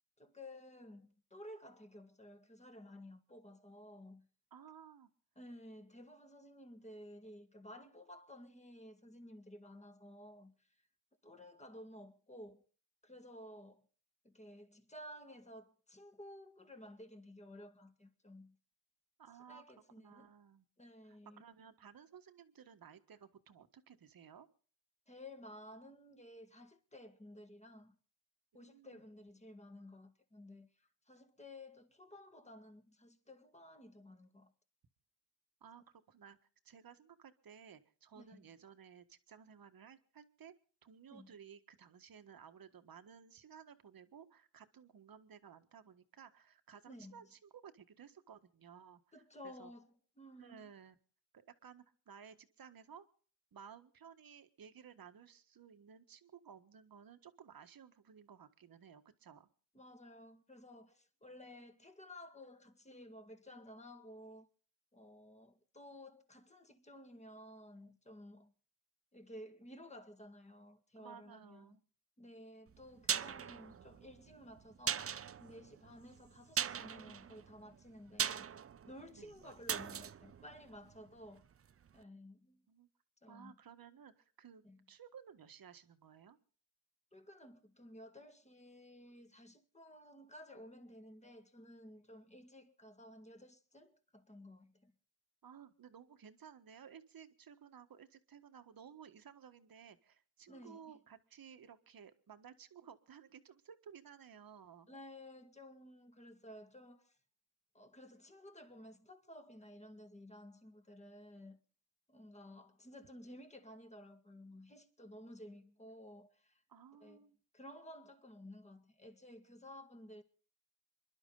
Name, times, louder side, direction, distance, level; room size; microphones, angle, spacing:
voice 1, 0.2-4.3 5.4-10.7 11.2-12.6 13.0-13.8 14.2-18.6 19.3-20.3 20.8-21.4 25.1-28.0 28.5-34.5 38.2-38.4 41.1-41.3 46.9-47.3 49.1-50.7 59.7-64.5 64.9-68.5 69.1-71.8 72.2-75.1 75.4-78.5 78.9-81.5 81.9-82.6 83.2-83.6 84.6-84.8 87.1-94.9 100.5-101.0 104.9-107.2 107.7-111.6 112.1-116.6 117.0-117.3 117.5-120.2, left 1 dB, 15° left, 2.1 m, -54 dB
voice 2, 4.5-5.1 19.2-19.6 20.0-20.7 21.0-24.5 28.5-29.0 35.6-36.4 36.6-40.5 40.8-49.2 49.4-49.7 50.4-51.0 51.3-53.1 53.5-59.5 71.0-71.8 79.1-79.3 82.7-82.9 83.3-84.6 84.9-86.4 95.4-104.9 116.7-117.4, right 7 dB, 45° right, 1.6 m, -57 dB
sound 1, 72.7-81.5 81.8-81.9, right 8 dB, 30° right, 0.6 m, -41 dB
27.0 x 11.5 x 3.9 m
cardioid pair, 85°, 50 cm